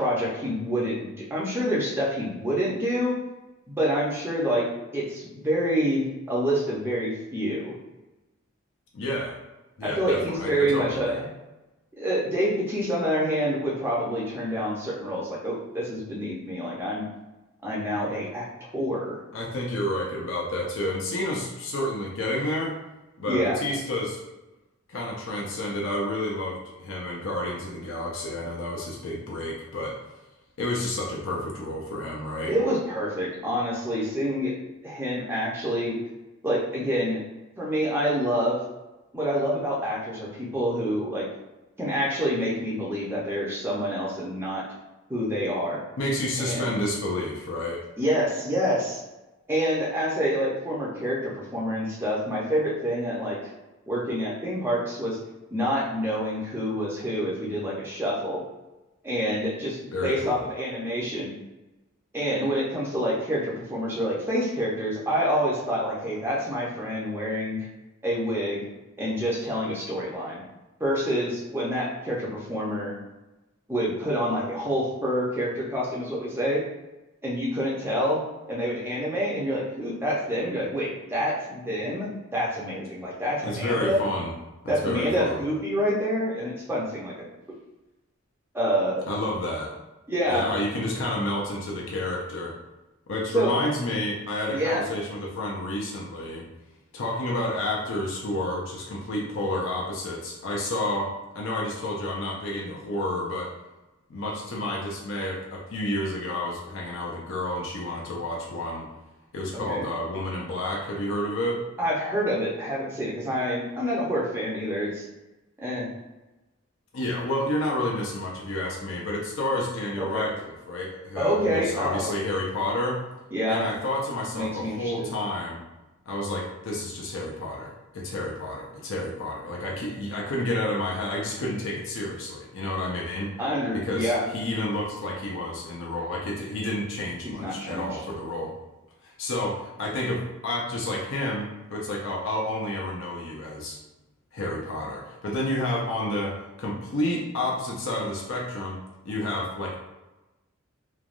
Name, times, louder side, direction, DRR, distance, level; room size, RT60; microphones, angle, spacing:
voice 1, 0.0-3.1 3.7-4.6 4.9-7.7 9.8-11.3 12.0-17.0 17.6-18.4 18.7-19.2 23.3-23.6 32.5-34.5 34.8-36.0 36.4-37.2 37.6-38.6 39.1-41.2 41.8-44.6 45.1-45.8 46.4-46.7 48.0-49.0 49.5-53.4 53.9-55.2 55.5-58.4 59.0-61.3 62.1-67.7 68.0-68.6 69.0-70.4 70.8-72.9 73.7-76.6 77.2-78.2 78.5-84.0 84.7-87.2 88.5-89.0 90.1-90.5 93.3-93.5 94.5-94.9 109.5-109.9 111.8-115.0 115.6-115.9 120.0-120.2 121.2-122.1 123.3-123.6 124.3-125.1 133.4-134.2 137.2-138.0, equal, 10° right, -5 dB, 0.5 m, -27 dB
voice 2, 8.9-9.4 9.8-11.2 19.3-22.8 23.2-24.2 24.9-30.0 30.6-32.5 46.0-47.8 59.9-60.4 83.4-84.3 84.6-85.4 89.1-89.7 90.3-92.5 93.1-96.5 96.9-103.5 104.1-108.9 109.3-111.6 116.9-123.0 123.5-125.6 126.1-133.3 133.7-138.5 139.0-143.8 144.3-149.8, left 1 dB, 70° left, -3 dB, 0.5 m, -30 dB
3.2 x 2.2 x 2.4 m, 1.0 s
head